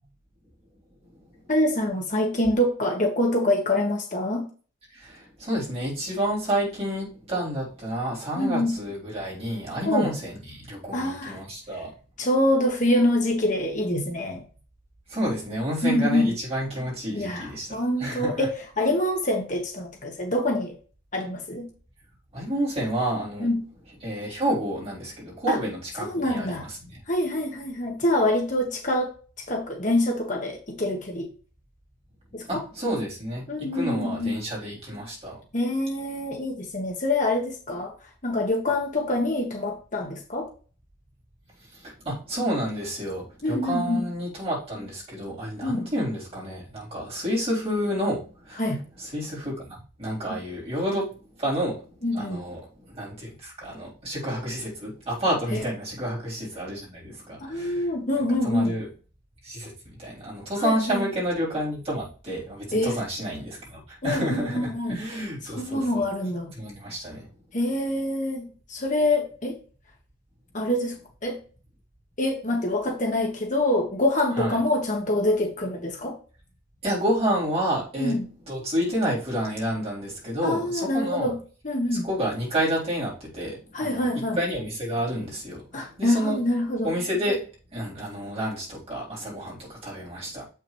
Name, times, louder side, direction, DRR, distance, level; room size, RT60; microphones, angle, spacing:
voice 1, 1.5-4.5 8.4-8.7 9.8-10.1 10.9-11.4 12.2-14.4 15.8-16.3 17.1-20.7 21.1-21.7 23.4-23.6 25.5-25.6 26.0-26.7 27.1-29.1 29.5-31.3 32.3-32.6 33.5-34.4 35.5-37.9 38.2-40.5 43.4-44.1 45.6-45.8 48.6-48.8 52.0-52.4 55.5-55.6 57.5-58.7 60.6-61.0 62.7-63.0 64.0-65.0 65.4-66.5 67.5-69.6 70.5-71.4 72.2-76.2 78.0-78.3 80.4-81.4 81.6-82.1 83.7-84.4 85.7-86.9, left 1 dB, 40° left, 2 dB, 1.3 m, -25 dB
voice 2, 4.9-11.9 15.1-18.5 22.3-23.5 24.0-27.0 32.4-35.4 41.7-48.6 49.0-51.1 51.4-58.9 59.4-66.0 66.5-67.3 74.4-74.5 76.8-78.2 78.5-81.3 81.9-84.1 84.3-86.4 86.8-90.4, equal, 30° right, -6 dB, 3.8 m, -30 dB
7.6 x 5.8 x 3.2 m, 0.38 s
head